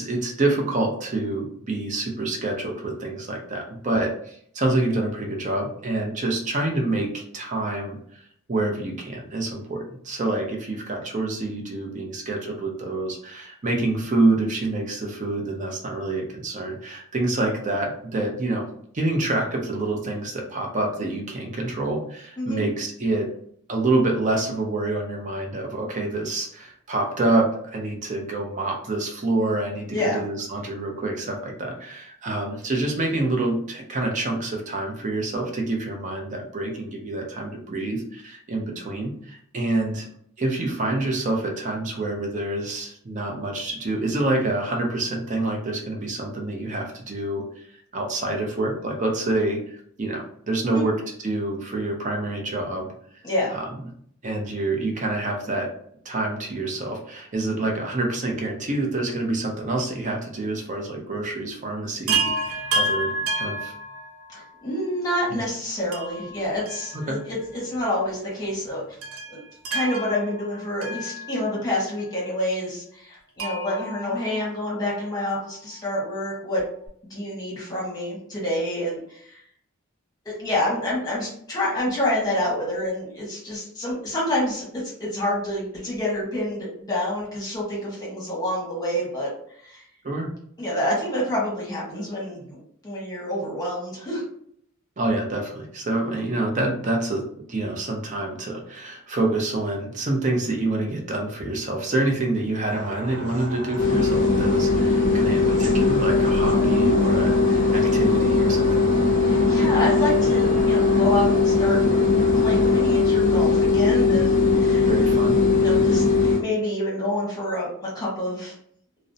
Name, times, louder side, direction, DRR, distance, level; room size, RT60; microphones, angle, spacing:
voice 1, 0.0-8.2 8.5-18.6 18.9-23.3 23.7-40.1 40.4-51.0 51.2-52.9 53.5-53.6 54.2-55.7 56.0-63.7 65.3-65.4 67.1-67.2 90.0-90.3 95.0-108.9 114.8-115.4, right 2 dB, 35° right, 1 dB, 0.5 m, -27 dB
voice 2, 29.9-30.2 50.6-50.8 53.2-53.6 62.5-62.8 64.3-68.8 69.3-69.4 69.7-76.6 77.1-79.4 80.2-89.3 89.6-89.8 90.6-94.2 109.2-111.8 112.3-115.1 115.6-117.7 117.9-118.5, left 1 dB, 20° left, -5 dB, 1.0 m, -28 dB
Chime, 62.1-64.5 65.9-67.5 67.7-67.8 69.0-71.7 73.4-75.0 76.6-76.7 76.9-77.0, right 2 dB, 85° right, 0.5 m, -30 dB
sound 1, 102.7-113.0, equal, 60° right, 1.1 m, -35 dB
sound 2, 103.8-116.4, left 4 dB, 35° left, 0.4 m, -19 dB
2.6 x 2.0 x 2.5 m, 0.65 s
head